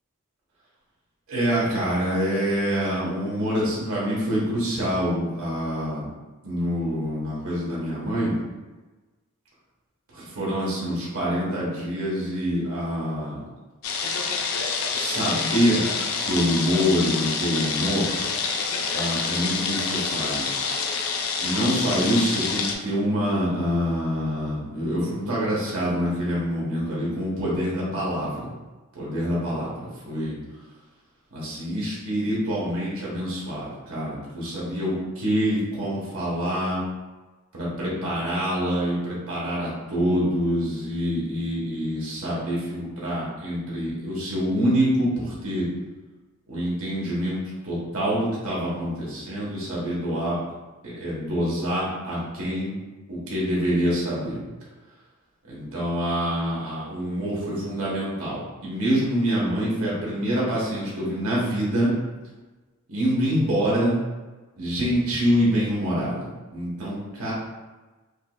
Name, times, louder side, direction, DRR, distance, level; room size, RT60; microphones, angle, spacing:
voice 1, 1.3-6.0 6.4-8.4 10.1-13.4 14.9-15.8 16.2-18.1 18.9-20.5 21.4-28.5 28.9-30.3 31.3-36.8 37.5-45.7 46.5-47.4 47.6-50.4 50.8-52.7 53.1-54.4 55.5-61.9 62.9-64.0 64.6-67.3, equal, 80° right, -6 dB, 1.0 m, -26 dB
sound 1, 13.8-22.7, left 5 dB, 75° left, 0.5 m, -27 dB
4.7 x 2.3 x 2.2 m, 1.2 s
head